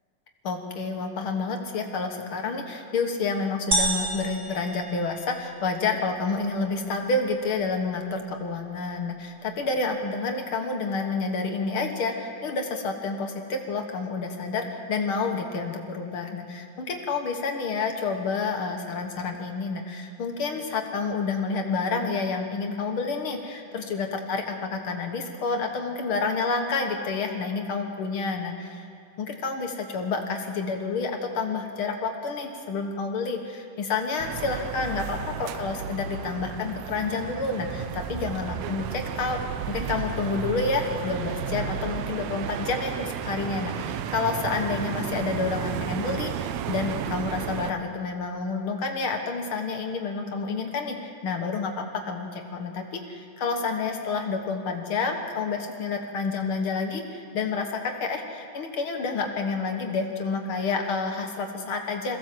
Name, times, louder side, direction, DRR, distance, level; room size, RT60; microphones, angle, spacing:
voice 1, 0.4-28.9 29.2-39.4 39.7-62.2, left 4 dB, 55° left, 3 dB, 1.7 m, -29 dB
sound 1, 3.7-5.7, right 2 dB, 60° right, 0.5 m, -29 dB
sound 2, 34.2-47.7, right 9 dB, 85° right, 1.5 m, -33 dB
22.0 x 16.0 x 7.8 m, 2.6 s
omnidirectional pair, 3.9 m